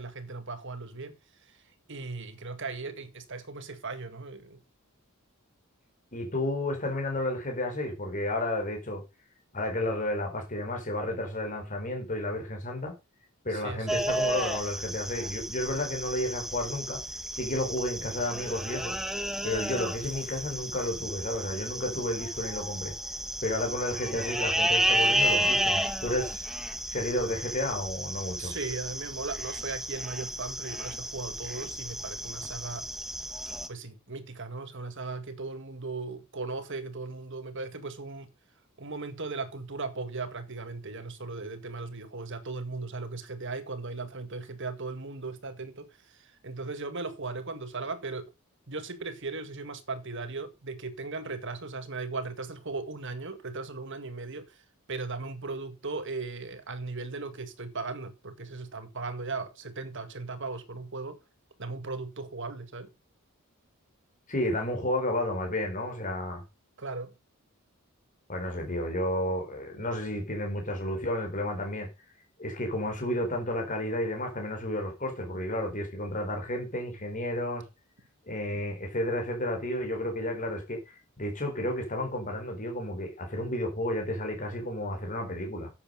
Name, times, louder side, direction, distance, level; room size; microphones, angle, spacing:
voice 1, 0.0-4.6 13.5-14.2 28.4-32.9 33.7-38.3 38.8-48.3 48.7-54.6 54.9-61.2 61.6-62.9 66.8-67.1, right 3 dB, 55° right, 1.9 m, -37 dB
voice 2, 6.1-9.0 9.5-13.0 13.4-17.0 17.3-19.0 19.4-22.9 23.4-26.5 26.9-28.5 64.3-66.4 68.3-71.9 72.4-77.7 78.3-85.7, left 1 dB, 35° left, 4.5 m, -32 dB
sound 1, 13.9-33.7, equal, ahead, 1.0 m, -32 dB
11.0 x 8.4 x 5.2 m
head